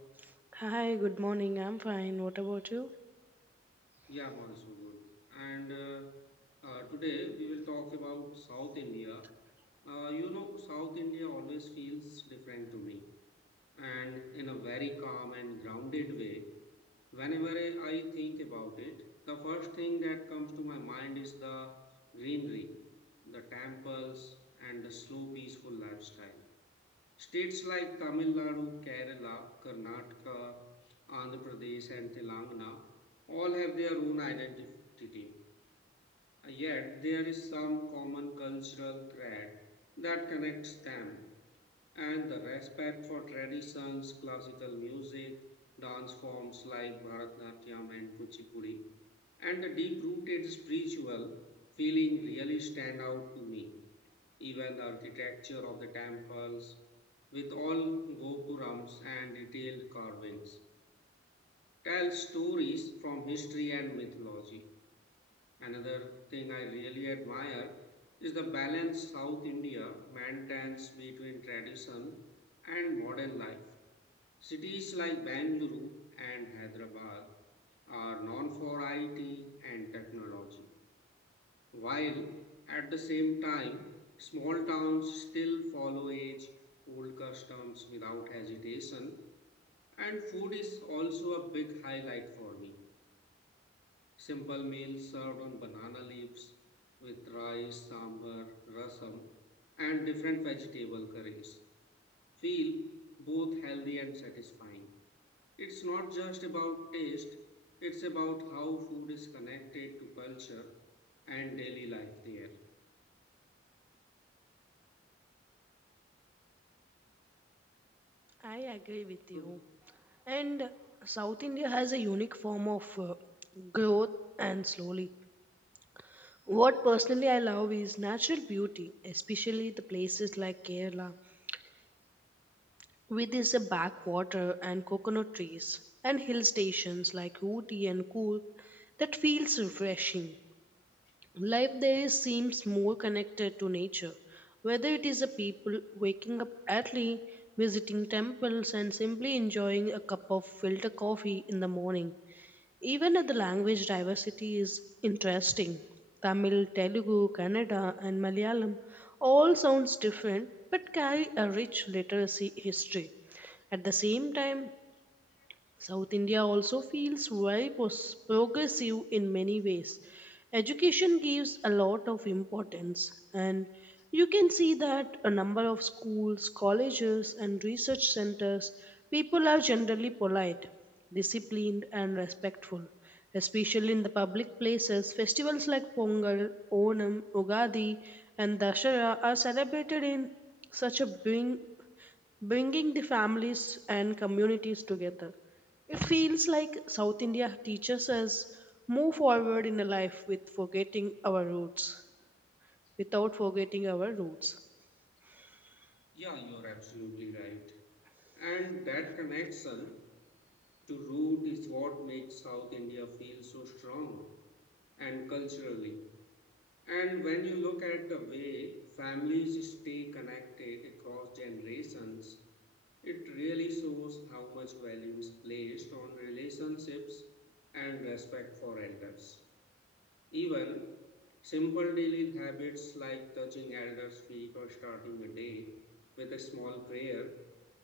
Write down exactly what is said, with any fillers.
Hi, good morning. I'm fine. What about you? Yeah, I'm also good. And uh, uh, today we will talk about South India. Uh, you know, South India always feels different to me, and in a very calm and grounded way. Whenever I I think about it, the first thing that comes to my mind is the greenery, the temples, and the slow, peaceful lifestyle. States like Tamil Nadu, Kerala, Karnataka, Andhra Pradesh, and Telangana all have their own identity. Uh, Yet there is some common cultural thread that connects them, and the respect for traditions, classical music, dance forms like Bharatanatyam and Kuchipudi, and the deep rooted spiritual feeling really stand out to me. Even the architecture of the temples, with all gopurams and detailed carvings, tell stories from history and mythology. Another thing I really admire is the balance South India maintains between tradition and modern life. Cities like Bangalore and Hyderabad are known for I T and technology, while at the same time, small towns still follow age old customs without hesitation, and food is also a big highlight for me. Simple meals served on banana leaves with rice, sambar, rasam, and different vegetable curries feel both healthy and satisfying. It's not just about taste, it's about how food is connected to culture and daily life there. I agree with you. And South India has a unique form of uh, growth and slowly. What personally I love is natural beauty, especially the places like Kerala, with its backwater and coconut trees, and hill stations like Ooty and Cool that feels refreshing. Life there seems more connected to nature, whether it is a people waking up early, visiting temples, and simply enjoying a cup of filter coffee in the morning. Even if the language diversity is interesting, Tamil, Telugu, Kannada, and Malayalam all sounds different but carry a rich literacy history. At the same time, South India also feels very pos- progressive in many ways. Education gives a lot of importance, and you can see that a number of schools, colleges, and research centers, people are generally polite, disciplined, and respectful, especially in the public places. Festivals like Pongal, Onam, Ugadi, and Dashara are celebrated in such a bring bringing the families and communities together. It feels like South India teaches us move forward in a life with forgetting our roots, without forgetting our roots. Yeah, you're absolutely right. And that connection to root is what makes South India feel so strong and culturally. And when you look at the way families stay connected across generations, it really shows how much value is placed on relationships and respect for elders. Even simple daily habits like touching elders' feet or starting a day with a small prayer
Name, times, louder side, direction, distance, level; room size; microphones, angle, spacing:
voice 1, 0.5-2.9 118.4-119.6 120.3-120.7 121.0-123.2 123.6-124.1 124.4-125.1 126.1-131.1 131.5-131.6 133.1-140.3 141.3-147.2 147.6-152.5 152.8-155.8 156.2-160.5 160.7-164.7 165.8-180.5 181.1-190.3 190.7-191.6 192.0-192.1 192.4-195.3 195.9-198.5 198.9-202.0 203.1-204.6, right 1 dB, 10° right, 0.7 m, -31 dB
voice 2, 4.1-5.0 5.3-6.2 6.6-9.3 9.8-13.1 13.8-16.5 17.1-19.0 19.3-21.8 22.1-22.8 23.2-24.3 24.6-26.4 27.2-30.6 31.1-32.8 33.3-34.7 35.0-35.4 36.4-39.6 40.0-41.3 42.0-45.4 45.8-48.8 49.4-51.4 51.8-53.8 54.4-56.7 57.3-60.6 61.8-64.6 65.6-67.7 68.2-72.2 72.6-73.6 74.4-77.3 77.9-80.7 81.7-82.4 82.7-83.9 84.2-86.5 86.9-89.2 90.0-92.8 94.2-96.5 97.0-99.3 99.8-101.6 102.4-104.9 105.6-107.3 107.8-110.7 111.3-112.5 119.3-119.7 206.2-207.6 208.4-210.0 210.9-214.3 215.0-216.0 216.9-222.4 223.0-227.2 227.7-229.4 230.3-230.9 231.4-235.7 236.2-237.3, left 1 dB, 70° left, 2.0 m, -39 dB
29.5 x 18.5 x 9.3 m
head